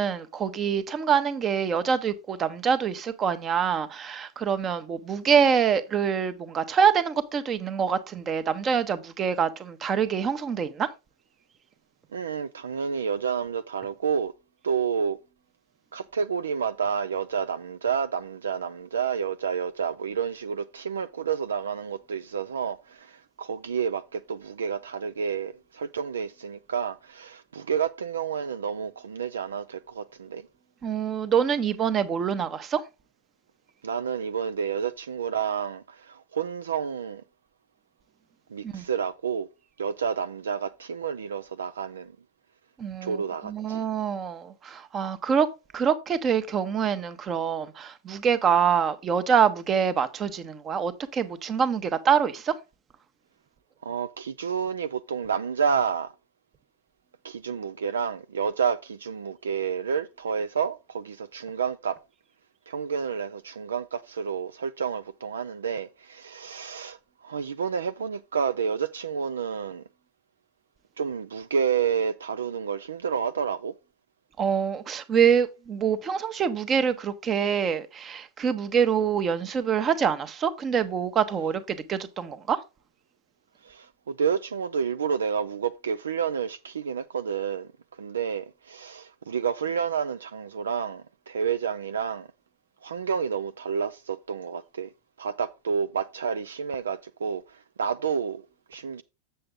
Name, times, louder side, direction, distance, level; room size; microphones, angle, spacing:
voice 1, 0.0-10.9 30.8-32.8 38.6-38.8 42.8-45.5 45.7-52.6 74.4-82.6, right 7 dB, 25° right, 1.0 m, -25 dB
voice 2, 12.1-14.3 14.6-15.2 15.9-30.5 33.8-37.2 38.5-39.5 39.8-42.1 43.0-43.8 53.8-56.1 57.2-62.0 62.7-69.8 71.0-73.7 83.6-87.7 88.0-92.3 92.8-94.9 95.2-98.4 98.7-99.0, right 7 dB, 70° right, 0.4 m, -30 dB
7.7 x 6.9 x 3.6 m
figure-of-eight pair, 90°, 0 cm